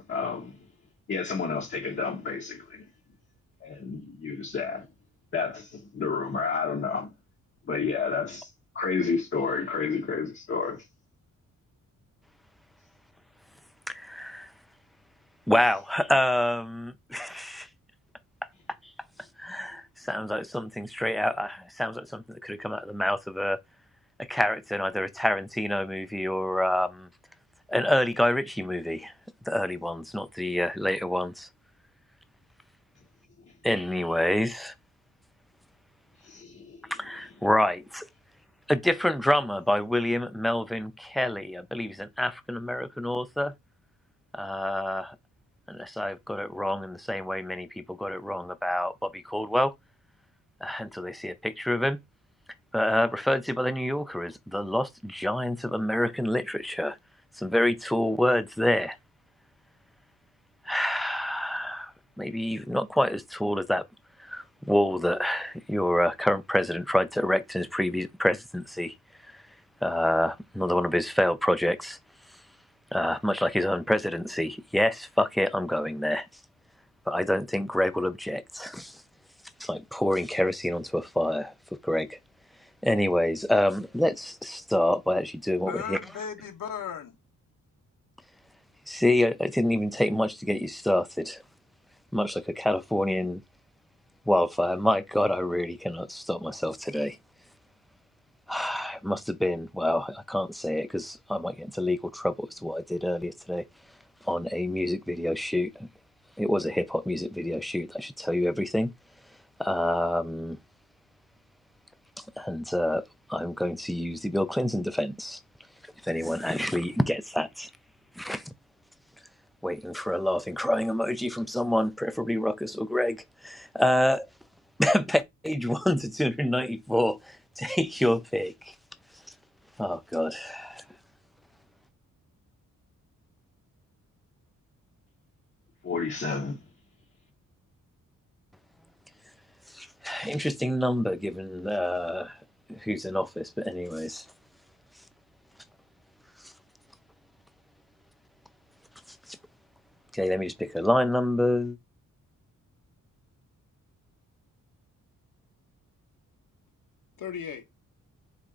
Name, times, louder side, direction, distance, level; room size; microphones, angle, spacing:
voice 1, 0.1-0.6 1.1-2.9 3.6-4.9 5.3-7.1 7.7-10.8 36.2-36.8 135.8-136.6, left 5 dB, 35° left, 0.8 m, -30 dB
voice 2, 13.9-14.5 15.5-17.7 19.4-23.6 24.2-27.1 27.7-29.1 29.5-31.5 33.6-34.7 36.9-38.1 38.7-43.5 44.3-45.2 45.7-49.7 50.6-52.0 52.7-57.0 57.4-59.0 60.6-63.9 64.2-68.9 69.3-69.4 69.8-72.0 72.9-76.3 77.1-79.0 79.6-81.5 81.8-82.2 82.8-86.0 88.9-91.4 92.1-93.4 94.3-97.2 98.5-103.6 104.2-105.9 106.4-108.9 109.6-110.6 112.4-115.4 116.0-117.7 118.2-118.5 119.6-123.2 123.4-124.3 124.8-128.7 129.8-130.8 139.7-142.4 142.7-144.2 149.3-149.4 150.1-151.8, left 1 dB, ahead, 0.4 m, -27 dB
voice 3, 85.7-87.2 157.2-157.6, left 7 dB, 80° left, 1.3 m, -36 dB
4.1 x 3.3 x 3.8 m
wide cardioid pair, 135°, 32 cm